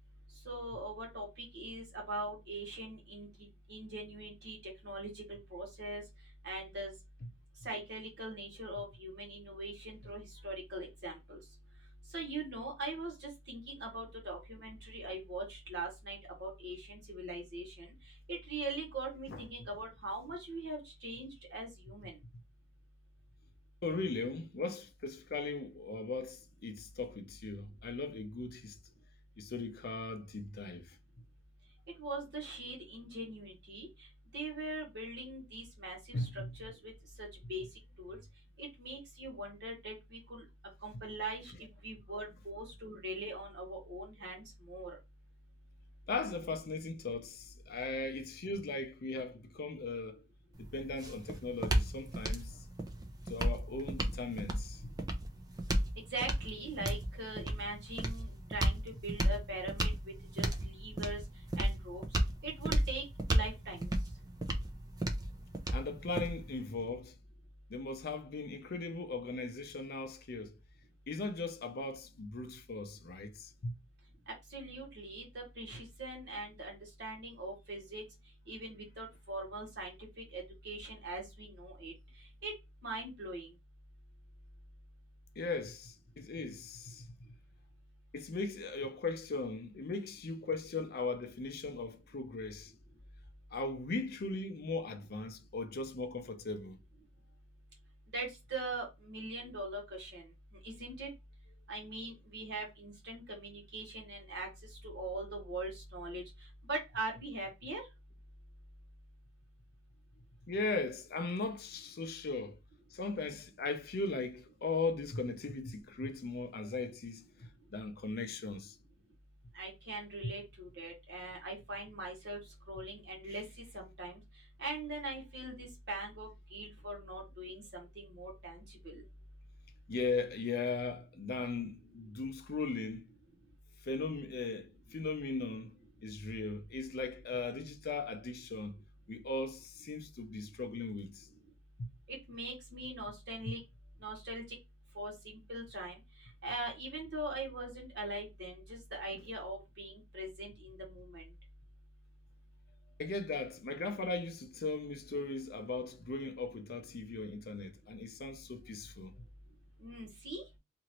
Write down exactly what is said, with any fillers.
So, our topic is about Asian in- ingenuity, technological process, and the s- cyclical nature of human innovation through historical examples. So, you know, I was just thinking about the documentary I watched last night about Asian civilization. It really got me thinking about how much we have changed as human. Oh, really? What specifically about it stuck with you? I love a good hist- historical deep dive. It was the sheer ingenuity. They were building these massive structures with such basic tools. It makes you wonder that we could accomplish if we were forced to rely on our own hands more. That's a fascinating thought. I, it feels like we have become uh, dependent on technology sometimes to our own determinants. Exactly, like uh, imagine trying to build a pyramid with just levers and ropes. It would take lifetimes. And the planning involved, there must have been incredible organizational skills. It's not just about brute force, right? Absolutely, the precision and the understanding of physics, even without formal scientific education as we know it, it mind blowing. Yes, it is. It makes uh, your question, it makes you question our definition of progress. Are we truly more advanced or just more comfortable? That's the million dollar question, isn't it? I mean, we have instant communication and access to all the world's knowledge, but are we happier? Yes, I'm not so sure. Sometimes I feel like all this connectivity creates more anxieties than connections. I can relate to that. Uh, I find myself scrolling endlessly sometimes, and then I feel this pang of guilt for not doing something more tangible. Yeah, yeah, than doom scrolling phenom- uh, phenomenon is real. It's like a digital addiction we all seems to be struggling with. It makes me nostalgic, nostalgic for simple time. Uh, even though I wasn't alive then, just the idea of being present in the moment. I get that. My grandfather used to tell me stories about growing up without T V or internet, and it sounds so peaceful. Mm, see?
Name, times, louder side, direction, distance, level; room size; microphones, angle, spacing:
voice 1, 0.4-3.3 3.7-6.0 6.4-6.9 7.6-11.4 12.1-17.9 18.3-22.2 32.0-34.1 34.3-36.9 37.2-37.6 38.0-38.2 38.6-40.4 40.8-44.9 56.0-59.9 60.3-61.2 61.6-62.0 62.4-63.0 63.3-63.9 74.3-78.0 78.5-79.9 80.3-81.9 82.4-82.5 82.8-83.5 98.1-100.3 100.6-101.1 101.7-104.5 104.8-106.2 106.6-107.8 119.5-122.4 122.7-123.4 123.7-124.2 124.6-129.0 142.1-143.6 144.0-144.4 144.9-146.0 146.4-151.3 159.8-160.4, right 2 dB, 60° right, 1.5 m, -42 dB
voice 2, 23.8-28.8 29.4-31.0 36.1-36.5 40.9-41.0 46.1-50.2 50.6-52.6 53.3-54.9 65.7-67.1 67.7-70.6 71.1-73.8 85.4-87.2 88.1-92.7 93.5-96.8 110.5-112.6 112.9-118.8 120.2-120.3 129.9-133.1 133.8-138.8 139.1-141.3 141.8-141.9 143.5-143.6 153.0-159.2, left 3 dB, 55° left, 0.5 m, -38 dB
sound 1, 50.6-66.6, right 1 dB, 20° right, 0.4 m, -34 dB
2.9 x 2.6 x 2.9 m
head